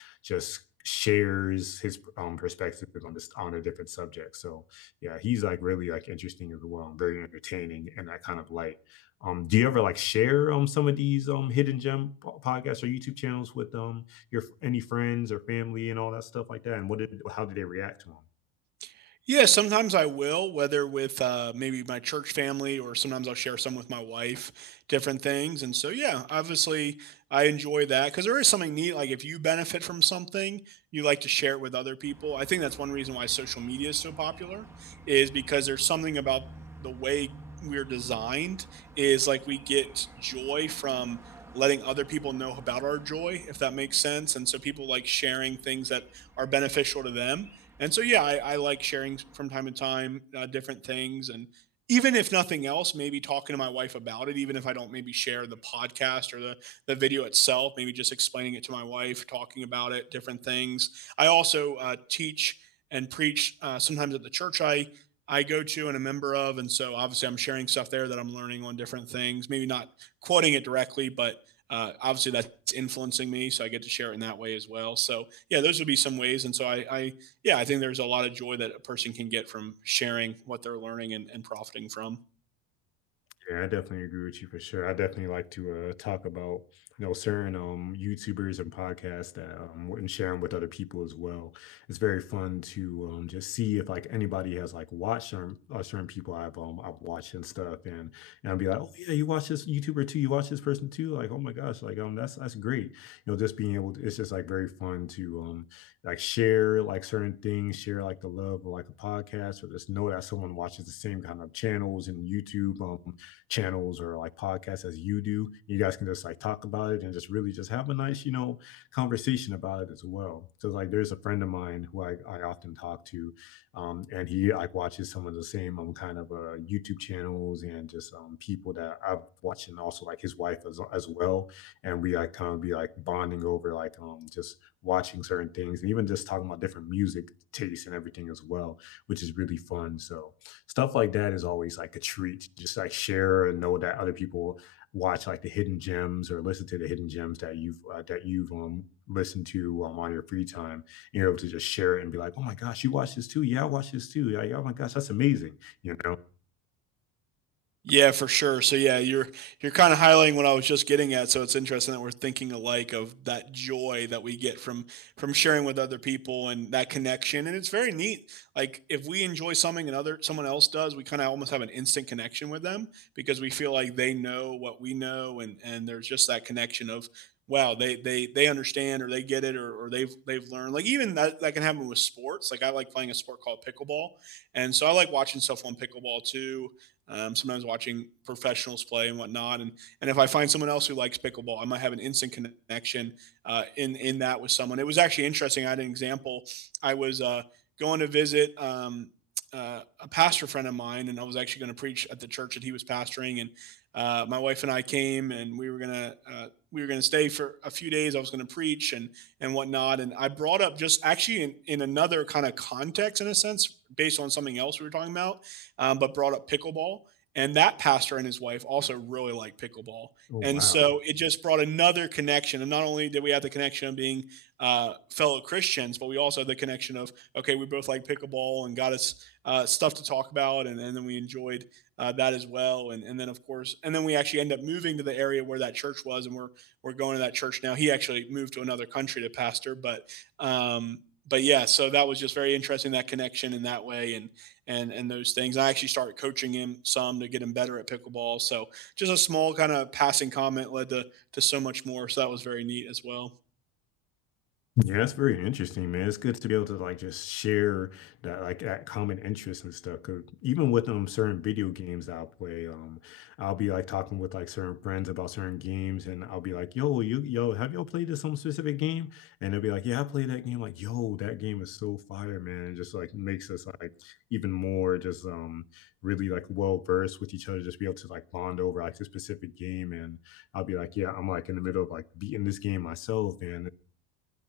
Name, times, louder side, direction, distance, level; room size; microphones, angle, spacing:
voice 1, 0.0-18.2 83.4-86.6 87.0-134.5 134.8-137.2 137.5-156.2 220.3-220.8 254.8-283.7, left 14 dB, 45° left, 0.9 m, -31 dB
voice 2, 19.3-36.4 36.8-41.2 41.5-47.5 47.8-51.5 51.9-62.5 62.9-64.9 65.3-71.3 71.7-82.2 157.8-186.7 187.1-197.4 197.8-199.1 199.5-213.7 214.0-217.0 217.3-220.1 220.4-231.6 232.0-236.5 236.8-241.0 241.3-251.0 251.3-253.3, right 11 dB, 30° right, 0.8 m, -28 dB
sound 1, 32.0-49.4, right 2 dB, 10° right, 1.2 m, -50 dB
20.0 x 12.0 x 5.8 m
cardioid pair, 145°, 31 cm